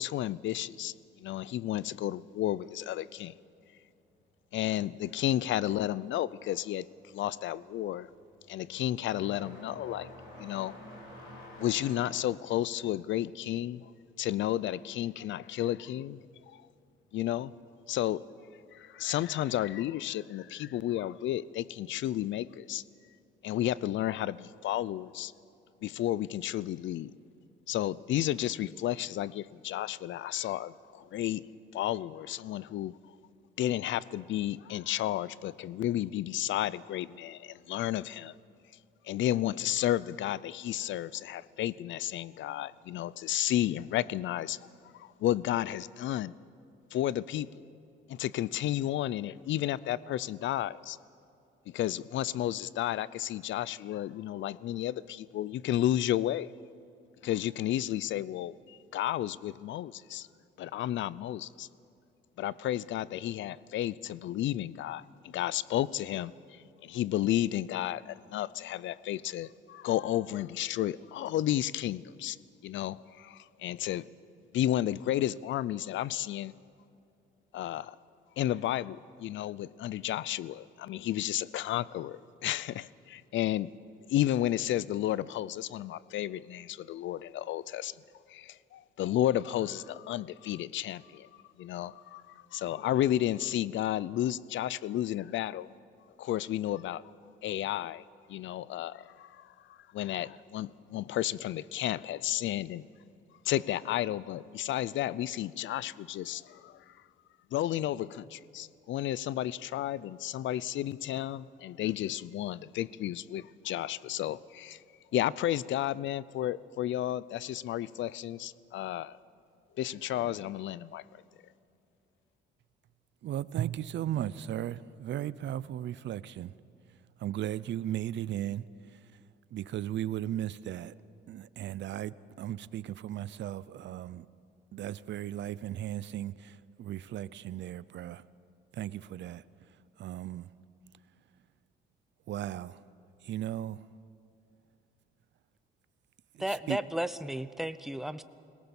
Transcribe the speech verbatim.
too ambitious, you know, and he wanted to go to war with this other king. And the king had to let him know because he had lost that war. And the king had to let him know, like, you know, was you not so close to a great king to know that a king cannot kill a king? You know? So sometimes our leadership and the people we are with, they can truly make us. And we have to learn how to be followers before we can truly lead. So these are just reflections I get from Joshua, that I saw a great follower, someone who didn't have to be in charge, but could really be beside a great man and learn of him, and then want to serve the God that he serves, to have faith in that same God, you know, to see and recognize what God has done for the people, and to continue on in it, even after that person dies. Because once Moses died, I could see Joshua, you know, like many other people, you can lose your way, because you can easily say, well, God was with Moses, but I'm not Moses. But I praise God that he had faith to believe in God, and God spoke to him, and he believed in God enough to have that faith to go over and destroy all these kingdoms, you know, and to be one of the greatest armies that I'm seeing uh, in the Bible, you know, with under Joshua. I mean, he was just a conqueror. And even when it says the Lord of hosts, that's one of my favorite names for the Lord in the Old Testament. The Lord of hosts is the undefeated champion, you know. So I really didn't see God lose, Joshua losing a battle. Of course, we know about Ai, you know, uh, when that one, one person from the camp had sinned and took that idol. But besides that, we see Joshua just rolling over countries, going into somebody's tribe and somebody's city, town, and they just won. The victory was with Joshua. So yeah, I praise God, man, for, for y'all. That's just my reflections. Uh, Bishop Charles, and I'm gonna land the mic right there. Well, thank you so much, sir. Very powerful reflection. I'm glad you made it in, because we would have missed that. And I, I'm speaking for myself. Um, that's very life-enhancing reflection there, bruh. Thank you for that. Um, wow. You know, That speak, that blessed me. Thank you. I'm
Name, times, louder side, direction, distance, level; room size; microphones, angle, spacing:
voice 1, 0.0-3.3 4.5-6.9 7.1-8.1 8.5-10.1 10.4-10.8 11.6-13.9 14.2-16.2 16.5-16.6 17.1-17.5 17.9-18.2 18.7-22.8 23.4-25.3 25.8-27.1 27.7-31.5 31.7-33.0 33.6-38.3 39.0-44.6 44.9-46.3 46.9-47.6 48.1-51.0 51.7-56.5 57.2-60.3 60.6-61.7 62.4-72.4 72.6-74.1 74.5-76.5 77.5-78.0 78.4-83.7 84.1-88.0 88.3-91.3 91.6-95.7 96.2-97.0 97.4-98.0 98.3-102.9 103.4-106.9 107.5-114.8 115.1-119.2 119.8-121.0, left 13 dB, 70° left, 0.5 m, -32 dB
sound 1, 7.1-15.4 15.7-16.8 17.8-17.9 18.7-18.8 20.5-20.6, left 1 dB, 90° left, 4.9 m, -50 dB
voice 2, 123.2-126.5 127.2-128.6 128.9-129.0 129.5-130.9 131.3-134.3 134.7-138.2 138.7-139.4 140.0-140.5 142.3-142.8 143.2-143.8 146.3-146.8, right 12 dB, 65° right, 0.6 m, -36 dB
voice 3, 146.4-148.2, right 1 dB, ahead, 0.8 m, -34 dB
22.0 x 18.5 x 7.2 m
cardioid pair, 90°, 20 cm